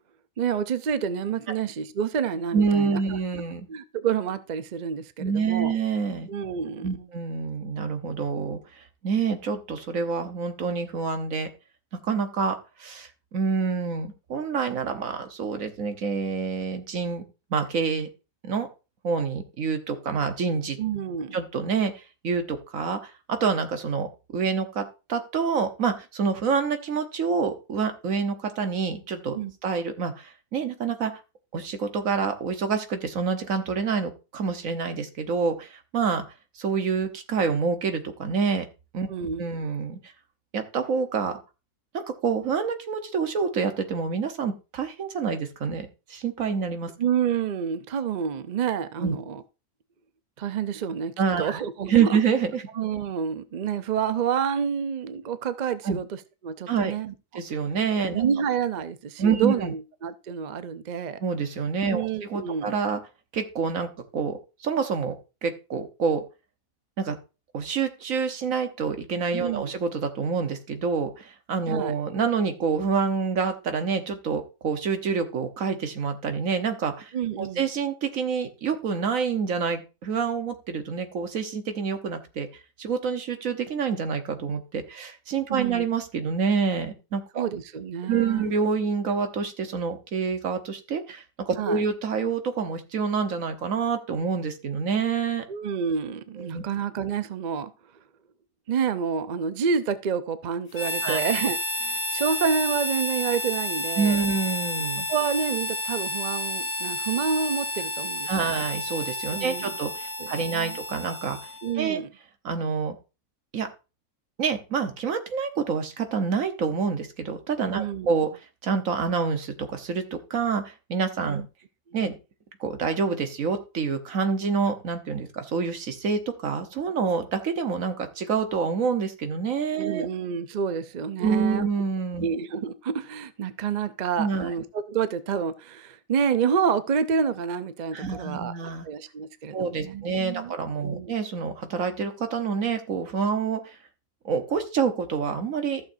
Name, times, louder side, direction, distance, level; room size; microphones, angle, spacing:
voice 1, 0.4-3.0 3.7-5.8 6.3-7.1 20.8-21.4 29.3-29.5 39.1-39.5 47.0-49.4 50.4-52.2 52.7-57.1 58.1-61.2 61.9-62.7 69.4-69.7 71.7-71.9 77.1-77.7 85.5-85.9 87.4-88.5 91.6-91.8 95.5-97.7 98.7-104.2 105.1-108.6 109.3-109.8 110.2-110.8 111.6-112.1 117.7-118.1 121.2-121.4 121.9-122.0 129.8-131.7 132.2-138.5 138.8-140.5 140.8-141.1, right 7 dB, 50° right, 0.5 m, -28 dB
voice 2, 2.5-3.7 5.2-6.3 6.8-8.6 9.0-11.5 12.0-17.2 17.5-18.1 18.4-18.7 19.0-20.8 21.3-29.4 29.6-31.1 31.5-36.2 36.6-38.7 38.9-40.1 40.5-41.4 41.9-46.9 49.0-49.1 51.2-51.6 51.9-52.6 55.8-56.0 56.7-57.0 57.3-58.2 59.2-59.7 61.2-63.0 63.3-64.4 64.6-65.1 65.4-66.2 67.0-67.2 67.5-77.1 77.4-82.5 82.8-87.5 88.1-95.4 96.4-96.7 101.0-101.2 104.0-105.0 108.3-111.4 111.8-112.0 112.4-112.9 113.5-113.7 114.4-118.3 118.6-121.4 121.9-122.1 122.6-130.1 131.2-132.3 134.2-134.5 137.9-138.9 139.5-143.8 144.2-145.8, right 5 dB, 65° right, 1.5 m, -27 dB
Harmonica, 100.7-111.8, left 1 dB, 30° left, 1.1 m, -31 dB
14.5 x 6.5 x 2.6 m
omnidirectional pair, 1.5 m